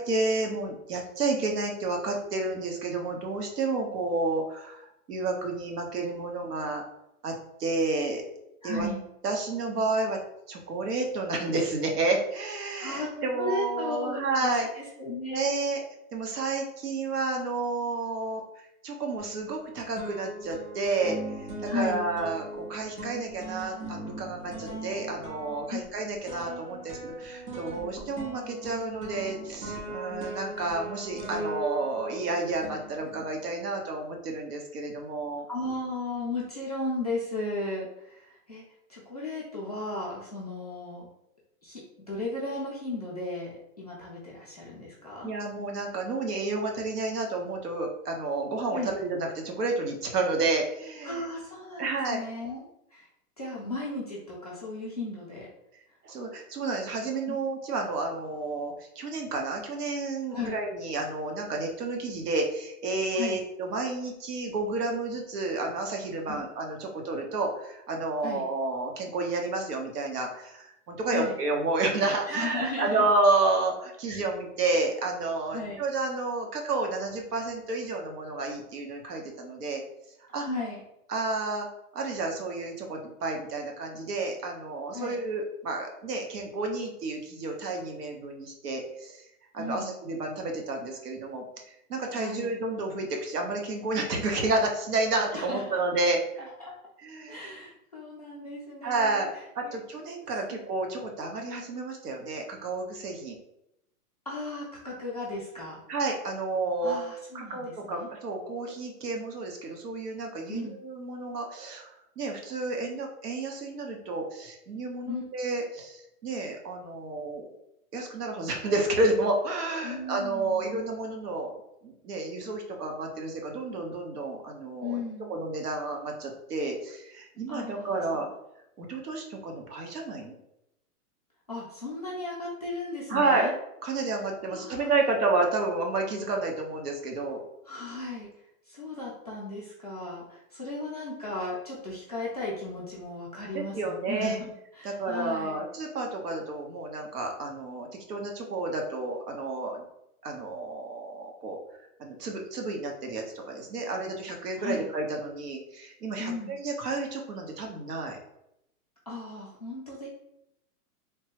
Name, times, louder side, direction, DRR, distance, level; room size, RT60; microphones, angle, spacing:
voice 1, 0.0-6.8 7.2-7.3 7.6-8.2 8.6-8.9 9.2-10.2 10.5-14.8 15.3-15.8 16.1-35.5 45.2-51.3 51.8-52.2 56.0-79.8 80.3-80.5 81.1-81.7 81.9-89.2 89.5-96.5 97.0-97.5 98.8-103.4 105.9-107.0 107.3-111.9 112.2-117.5 117.9-121.5 121.8-125.0 125.3-128.3 128.8-130.4 133.1-133.5 133.8-137.4 143.5-144.4 144.8-149.8 150.2-151.6 152.0-158.2, right 3 dB, 85° right, 2 dB, 1.0 m, -30 dB
voice 2, 8.6-9.0 12.8-15.5 21.7-22.0 25.7-25.8 35.5-38.6 38.9-41.1 41.6-41.8 42.1-45.3 48.7-48.9 51.0-52.6 52.9-53.1 53.4-55.5 57.3-57.4 60.3-60.5 63.1-63.4 66.3-66.4 68.2-68.4 71.1-71.3 72.3-73.0 74.1-74.3 75.5-75.8 80.3-80.8 84.9-85.2 89.6-89.9 92.1-92.5 95.3-95.6 96.6-96.7 97.3-99.3 99.6-99.8 100.5-100.6 104.3-105.8 106.8-108.1 110.5-110.8 115.1-115.3 119.8-120.8 124.8-125.3 127.5-128.3 131.5-133.5 134.5-135.0 137.7-138.3 138.7-145.6 154.6-154.8 156.2-156.5 159.1-160.1, left 2 dB, 30° left, -8 dB, 0.4 m, -35 dB
sound 1, 19.2-19.6 20.0-33.4, right 1 dB, 60° right, 1.4 m, -39 dB
3.4 x 2.2 x 2.9 m, 0.83 s
hypercardioid pair, 175°, 46 cm